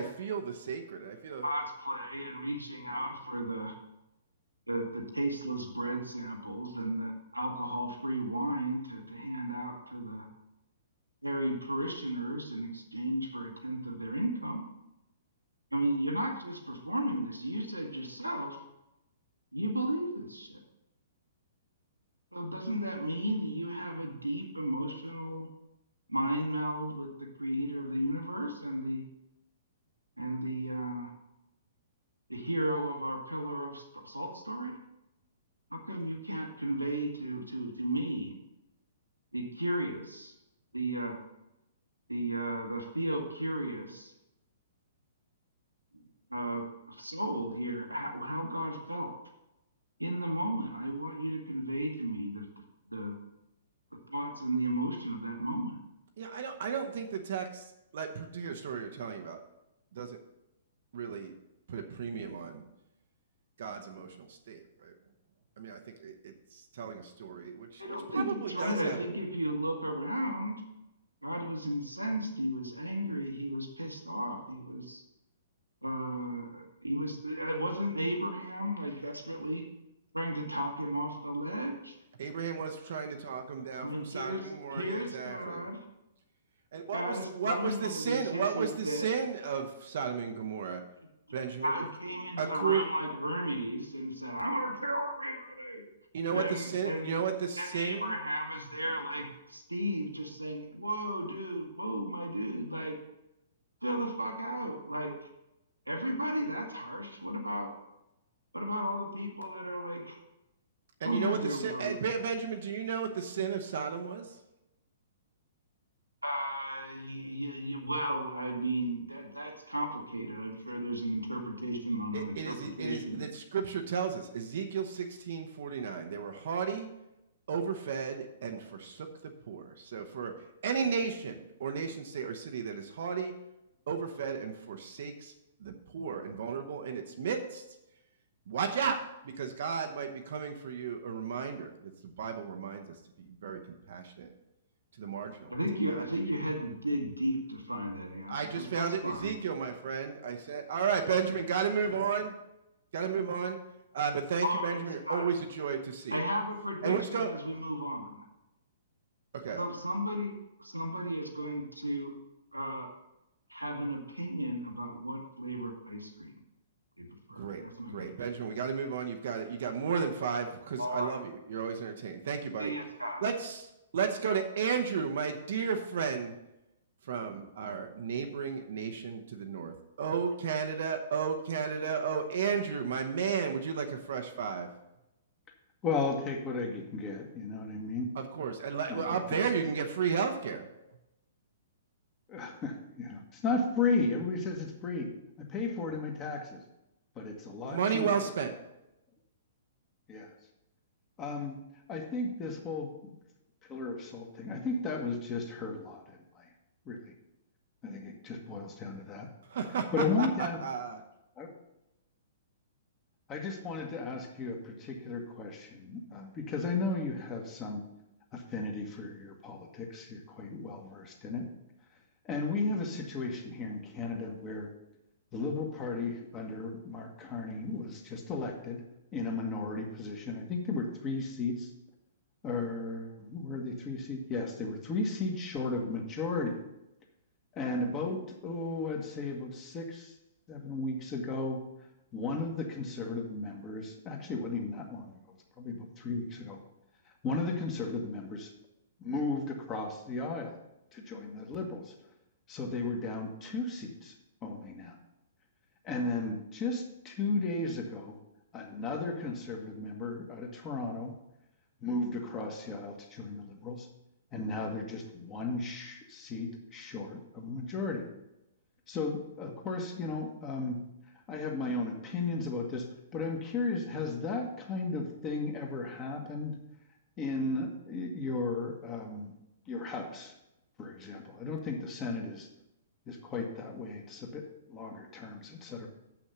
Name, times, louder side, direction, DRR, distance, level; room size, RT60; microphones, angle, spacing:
voice 1, 0.0-1.5 56.2-59.4 59.9-60.2 60.9-61.4 61.7-62.6 63.6-64.9 65.6-69.0 82.2-85.7 86.7-90.8 91.3-91.8 92.4-92.9 96.1-98.1 111.0-114.4 122.1-126.9 127.5-130.3 130.6-133.3 133.9-135.3 135.6-137.6 138.5-139.0 139.2-144.3 145.0-146.4 148.3-152.3 152.9-153.6 153.9-156.2 156.8-157.3 159.3-159.6 167.4-167.6 167.9-172.7 173.2-176.3 177.0-184.7 188.1-190.7 197.6-198.5 209.5-211.0, right 6 dB, 55° right, 5 dB, 0.9 m, -34 dB
voice 2, 1.4-3.7 4.7-10.3 11.2-14.6 15.7-18.6 19.5-20.6 22.3-25.5 26.1-29.0 30.2-31.1 32.3-34.8 35.7-38.3 39.3-40.3 40.7-41.2 42.1-44.1 46.3-49.1 50.0-52.4 52.9-53.2 54.1-55.8 67.8-70.6 71.2-75.0 75.8-79.6 80.1-81.9 83.8-85.8 86.9-89.1 91.6-95.8 96.3-97.1 97.6-103.0 103.8-105.1 105.9-107.7 108.5-110.2 111.0-112.0 116.2-123.2 145.5-149.4 154.4-154.8 155.1-155.2 156.1-158.2 159.6-160.3 160.6-162.1 162.5-162.9 163.5-166.4 167.0-168.1 170.8-171.2 172.6-173.2, right 1 dB, 85° right, 1 dB, 1.6 m, -34 dB
voice 3, 185.8-188.1 188.9-189.4 192.3-195.1 195.4-196.6 197.1-198.1 200.1-200.3 201.2-201.6 201.9-203.2 203.7-206.5 206.8-207.1 207.8-209.3 209.9-210.6 211.4-211.5 213.3-217.8 218.3-221.5 222.2-224.7 225.3-228.8 229.1-231.7 232.4-236.6 237.5-240.1 240.5-241.6 242.1-246.6 247.2-248.5 249.0-250.6 250.9-251.9 252.5-254.1 254.4-255.0 255.8-258.2 258.5-261.1 261.8-263.9 264.3-268.1 268.9-270.8 271.3-276.6 277.2-279.3 279.7-280.3 280.8-282.5 283.1-285.9, left 3 dB, 25° left, 2 dB, 1.5 m, -35 dB
7.6 x 5.9 x 6.8 m, 0.89 s
figure-of-eight pair, 115°, 0 cm